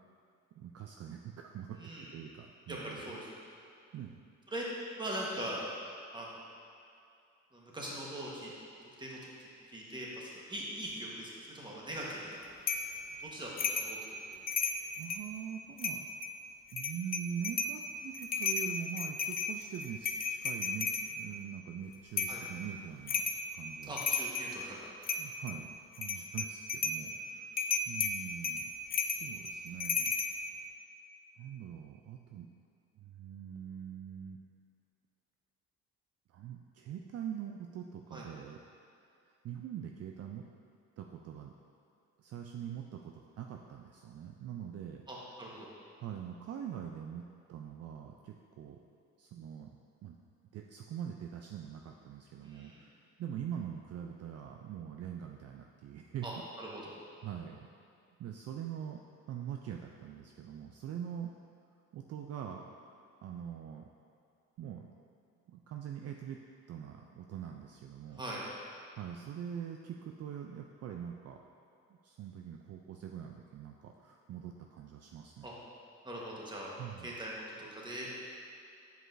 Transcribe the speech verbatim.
かすかになんか思ってるというか、うん。やっぱりそうですよね。うん。それ、まあ、なんか、あの、の昔の音をき特定の音を聞いて、やっぱその、いいいい記憶ですか？それともあんまネガティブな、どっちだったのかなと思って。ああ、まあ、うーん、ネガティブというよりも、まあ、一応ポジティブに近いニュうん、なんかニュ中立的はい。なニュートラルな感じは、あ、中級とかが。はい、感じですけども、うーん、そうですね。なんだろう、あと、うーん、なん携帯の音とかはい。で、日本で携帯持ったことが最初に持ったことがなかったんですよね。なので、あ、なるほど。はい、あの、海外で持ったのが結構、その、ま、でそこまで出だしでもなかったんですけども、うーん。でも今のに比べたら、もうレンガみたいなっていうあ、なるほど。はい。で、それの、あの、ノキアだったんですけども、それの音が、あの、もう完全にエイトビットな音なんですけども、はい。はい、それ聞くとややっぱりなんか、その時に高校生ぐらいの時になんか戻った感じはしますね。あ、なるほど。じゃあ、うん。携帯の音とかで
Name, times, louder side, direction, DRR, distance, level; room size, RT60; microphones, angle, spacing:
voice 1, 0.5-3.0 3.9-4.2 15.0-16.1 16.7-23.9 25.2-27.2 27.9-30.1 31.4-32.5 33.0-34.4 36.3-38.6 39.4-40.5 41.0-41.5 42.2-45.0 46.0-48.8 49.2-50.2 50.5-56.3 57.2-57.6 58.2-59.0 59.3-61.3 61.9-62.7 63.2-63.9 64.6-64.9 65.5-66.4 66.7-68.2 68.9-71.4 71.9-75.5 76.8-77.1, right 9 dB, 55° right, 2 dB, 0.4 m, -43 dB
voice 2, 1.8-2.1 2.7-3.3 4.5-4.6 5.0-5.6 6.1-6.4 7.5-8.5 9.0-12.4 13.2-14.4 22.3-22.4 23.8-24.9 27.0-27.4 38.1-38.2 45.1-45.7 52.4-52.9 56.2-56.9 68.1-68.4 75.4-75.5 76.0-78.1, right 1 dB, 15° right, -4 dB, 1.2 m, -42 dB
sound 1, 12.7-12.9 13.6-13.9 14.3-15.3 15.8-16.3 16.7-17.8 18.1-21.1 22.2-22.4 23.1-23.4 23.8-24.5 25.0-25.6 25.9-27.0 27.6-30.3, left 5 dB, 30° left, 0.4 m, -33 dB
7.7 x 4.8 x 2.6 m, 2.6 s
cardioid pair, 90°, 30 cm